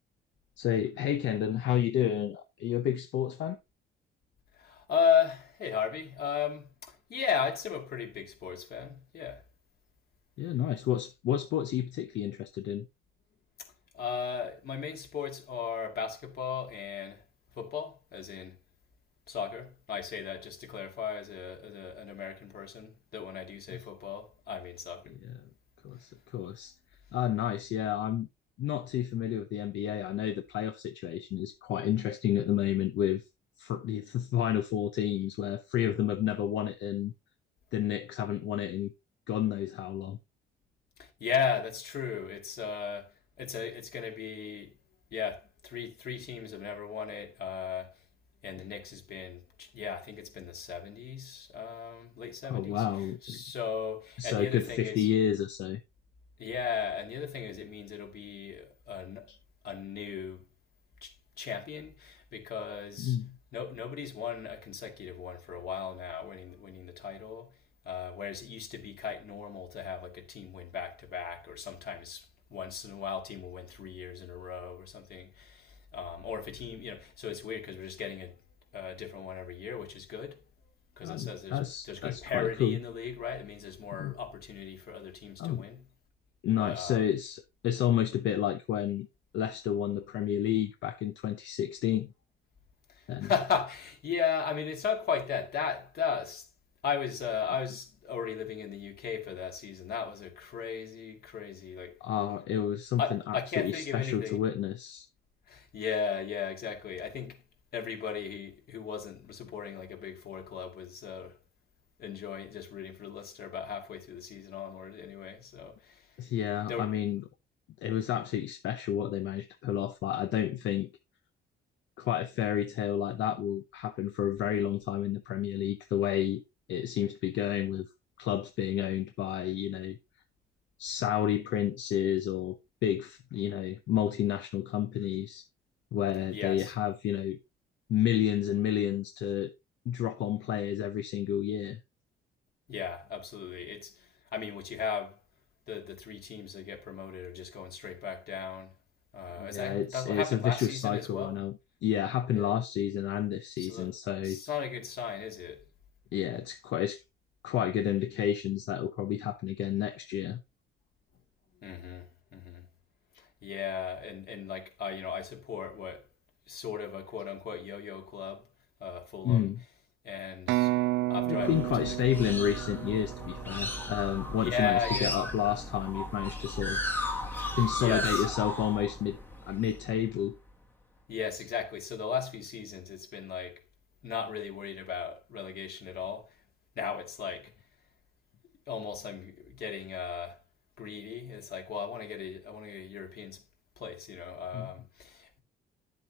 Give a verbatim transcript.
So, hey Kendon, how you doing? Are you a big sports fan? Uh, hey Harvey. Um, yeah, I'd say I'm a pretty big sports fan. Yeah. Yeah, nice. What's what sports are you particularly interested in? Uh, my main sports are basketball and football, as in soccer. I say that just to clarify, as a as a, an American person, that when I do say football, I mean soccer. Yeah, of course, of course. Ah, nice. Yeah, I'm not too familiar with the N B A. I know the playoff situation is quite interesting at the moment with fr- the the final four teams, where three of them have never won it, and the Knicks haven't won it in God knows how long. Yeah, that's true. It's uh, it's a it's gonna be yeah. Three three teams have never won it. Uh, and the Knicks has been yeah. I think it's been the seventies, um, late Oh seventies. wow! So and So the a other good thing fifty is years or so. yeah, and the other thing is it means it'll be an, a new ch- champion because Mm. no nobody's won a consecutive one for a while now, winning winning the title. Uh, whereas it used to be quite normal to have like a team win back to back, or sometimes once in a while, team will win three years in a row or something. Um, or if a team, you know, so it's weird because we're just getting a, a different one every year, which is good because it Um, says there's that's there's good that's quite parity in cool. the league, right? It means there's more opportunity for other teams to Oh, win. nice. So Um, it's it's almost a bit like when Leicester won the Premier League back in twenty sixteen. Then Yeah, I mean it's not quite that. That does. I was uh, I was already living in the U K for that season. That was a crazy, crazy like uh, it was I something I can't absolutely think of special to anything. witness. Yeah, yeah, exactly. I think everybody who wasn't supporting like a big four club was uh, enjoying just rooting for Leicester about halfway through the season onward anyway. So Yeah, there I mean, it was absolutely special what they managed to pull off. Like, I don't think quite a fairy tale like that will happen for a very long time in the Premier League, the way it seems to be going with clubs being owned by, you know, Saudi princes or big, you know, multinational companies where they yes. have, you know, millions and millions to drop on players every single year. Yeah, absolutely. It's, I mean, what you have, the the three teams that get promoted are just going straight back down. Uh, is Yeah, that it's that's what it's a happened last vicious season as cycle. I well? know. Yeah, it happened Yeah. last season and this So season. So it's not a good sign, is it? yeah, it's quite it's quite good indications that will probably happen again next year. Mm-hmm. Mm-hmm. Yeah, and and like I, you know, I support what sort of a quote unquote yo-yo club, uh, Fulham, Hmm. and after They've I been moved quite to the stable in recent years, to be fair. Um, once you yeah, managed to get yeah, up last time, you've managed to sort of consolidate yes. yourself almost mid at mid-table. Yes, exactly. So the last few seasons, it's been like not really worried about relegation at all. Now it's like almost I'm getting uh, greedy. It's like, well, I want to get a, I want to get a European s- place, you know. Um,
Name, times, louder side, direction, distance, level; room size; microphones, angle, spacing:
voice 1, 0.6-3.6 10.4-12.9 23.7-23.8 25.2-25.4 25.8-26.7 27.1-28.3 28.6-33.2 33.6-37.1 37.7-38.9 39.3-40.2 48.6-48.7 52.4-53.4 54.2-55.8 59.3-59.4 63.0-63.4 81.0-82.8 83.9-84.1 85.4-85.7 86.4-89.1 89.3-92.1 93.1-93.3 102.0-105.1 116.2-117.2 117.8-120.9 122.0-126.4 126.7-127.9 128.2-130.0 130.8-135.4 135.9-137.4 137.9-139.5 139.9-141.8 149.4-151.5 151.8-154.4 156.1-157.0 157.4-160.4 169.2-169.6 171.3-176.8 177.5-179.2 179.5-180.3 194.5-194.7, left 11 dB, 75° left, 0.8 m, -30 dB
voice 2, 4.6-9.4 13.9-17.2 17.6-18.6 19.3-25.2 41.0-44.7 45.1-47.9 48.4-52.9 53.2-55.1 56.4-59.3 59.6-60.4 61.0-63.2 63.5-67.5 67.8-78.4 78.7-80.4 81.0-81.6 81.9-85.8 86.6-87.0 93.2-96.5 96.8-102.0 103.0-104.4 105.5-107.4 107.7-111.3 112.0-116.1 116.7-116.9 136.3-136.7 142.7-145.2 145.7-148.7 149.1-151.4 152.3-152.6 153.6-153.9 154.2-155.6 161.6-162.1 162.3-162.7 163.4-166.0 166.5-168.4 168.8-169.5 170.0-170.7 171.1-172.0 174.4-175.2 177.0-178.3 181.1-183.6 184.0-186.3 186.8-187.5 188.7-190.4 190.8-193.4 193.8-195.4, left 7 dB, 55° left, 2.3 m, -36 dB
sound 1, 170.5-174.3, right 19 dB, 80° right, 0.4 m, -32 dB
sound 2, 171.4-180.5, left 1 dB, 10° left, 1.1 m, -36 dB
10.5 x 7.8 x 2.9 m
cardioid pair, 150°, 19 cm